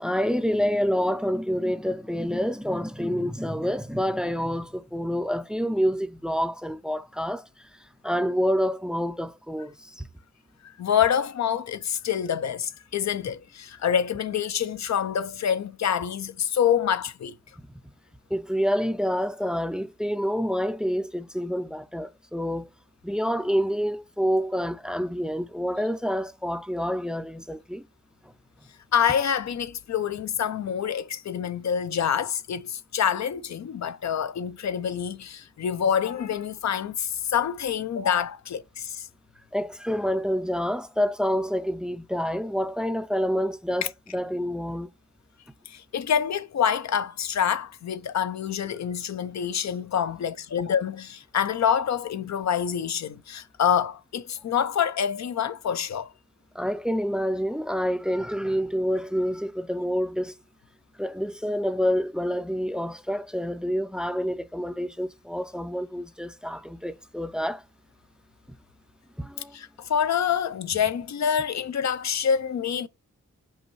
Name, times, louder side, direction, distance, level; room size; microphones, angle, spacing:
voice 1, 0.0-7.7 8.0-10.0 18.3-22.7 23.0-27.8 39.5-44.9 56.5-60.3 61.0-67.6 69.2-69.6, equal, 5° right, 0.5 m, -27 dB
voice 2, 10.6-17.3 28.9-39.1 45.7-56.1 69.5-72.9, left 8 dB, 60° left, 0.5 m, -26 dB
5.5 x 2.3 x 3.0 m
cardioid pair, 50°, 31 cm